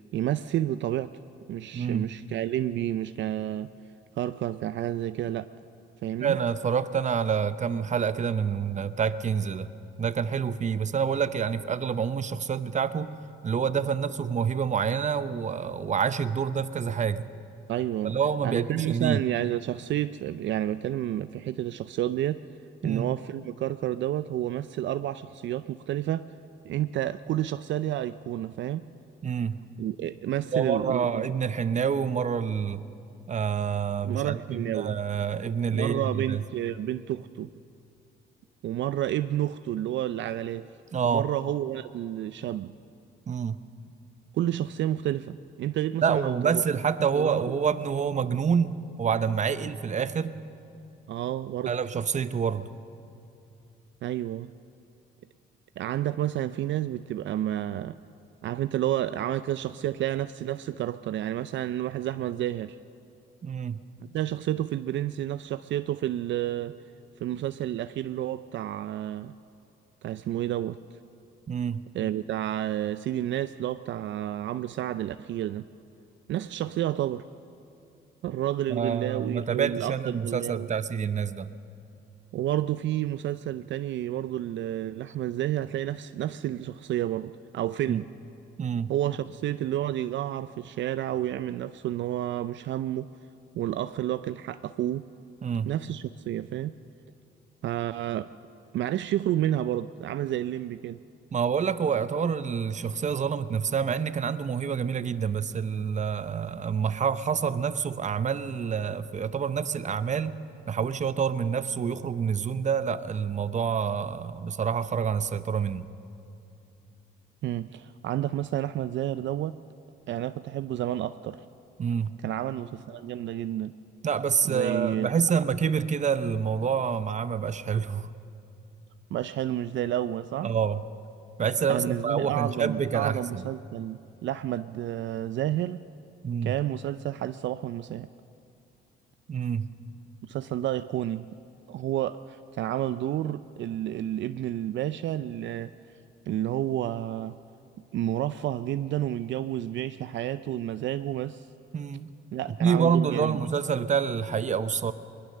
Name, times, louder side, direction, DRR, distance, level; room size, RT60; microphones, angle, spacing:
voice 1, 0.1-1.1 1.5-3.7 4.2-5.5 6.0-6.4 17.7-18.2 18.4-22.4 22.8-26.3 26.6-28.9 29.8-31.2 34.0-34.9 35.7-37.5 38.6-40.7 41.0-42.7 44.3-46.6 47.1-47.4 51.1-51.7 54.0-54.5 55.8-58.0 58.4-62.8 64.0-66.8 67.2-69.4 70.0-70.8 71.9-75.7 76.3-77.2 78.2-80.7 82.3-88.1 88.9-93.1 93.5-95.1 95.6-96.7 97.6-98.3 98.7-101.0 117.4-119.6 120.1-121.4 122.2-123.7 124.4-125.1 129.1-130.6 131.7-135.8 136.4-138.1 140.3-141.2 141.7-145.7 146.3-147.4 147.9-151.5 152.3-153.4, right 12 dB, 70° right, 13 dB, 0.5 m, -30 dB
voice 2, 1.7-2.1 6.2-9.7 10.0-13.1 13.4-17.2 18.0-19.2 22.8-23.1 29.2-29.6 30.5-32.8 33.3-36.4 40.9-41.3 43.3-43.6 46.0-50.3 51.7-52.7 63.4-63.8 71.5-71.8 78.7-81.5 87.9-88.0 88.6-88.9 95.4-95.7 101.3-110.3 110.7-115.9 121.8-122.2 124.0-128.1 130.4-130.8 131.4-133.5 136.2-136.6 139.3-139.7 151.7-152.1 152.6-154.9, right 7 dB, 35° right, 14 dB, 0.8 m, -27 dB
21.5 x 21.0 x 6.6 m, 2.7 s
cardioid pair, 90°, 20 cm